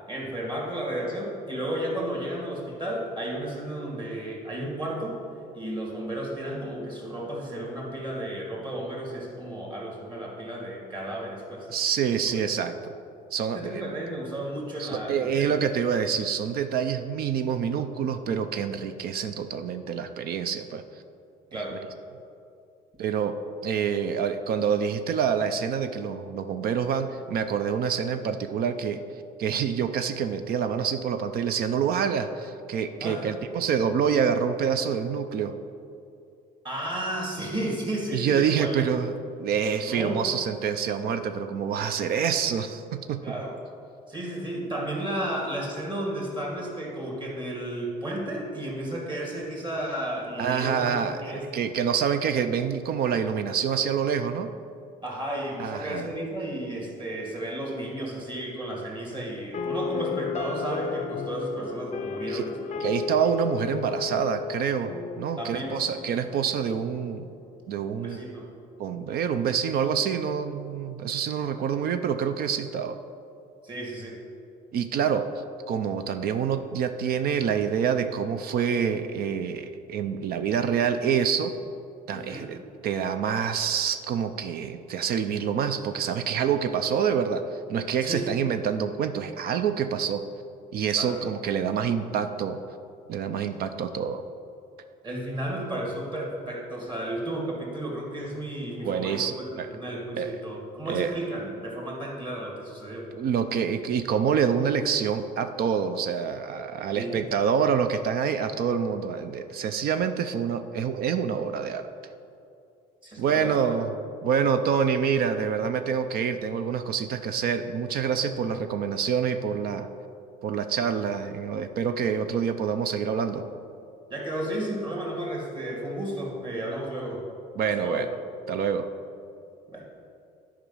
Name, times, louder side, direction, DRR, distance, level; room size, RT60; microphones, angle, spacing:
voice 1, 0.1-5.2 5.5-11.7 13.5-15.5 21.5-21.8 33.0-33.3 36.6-38.8 39.8-40.2 43.2-43.5 44.1-51.5 55.0-62.8 65.4-65.8 68.0-68.5 73.6-74.2 82.1-82.5 88.0-88.5 90.8-91.1 95.0-99.2 99.5-103.1 106.9-107.1 113.0-113.8 124.1-127.2 127.6-128.0 129.7-129.9, right 1 dB, 25° right, -3 dB, 2.4 m, -33 dB
voice 2, 11.7-12.9 13.3-13.8 14.8-20.8 21.5-21.6 23.0-29.0 29.4-35.5 38.1-43.4 50.4-54.5 55.6-56.1 62.3-62.4 62.8-67.3 67.7-68.2 68.8-73.0 74.7-75.3 75.7-81.5 82.1-90.2 90.7-92.6 93.1-94.2 98.8-99.7 100.1-100.3 100.9-101.1 103.1-111.9 113.2-113.9 114.2-119.9 120.4-123.5 127.6-128.1 128.5-128.9, right 7 dB, 65° right, 9 dB, 0.5 m, -27 dB
sound 1, 59.5-67.5, left 7 dB, 45° left, 0.5 m, -34 dB
10.5 x 5.0 x 5.5 m, 2.5 s
cardioid pair, 110°, 17 cm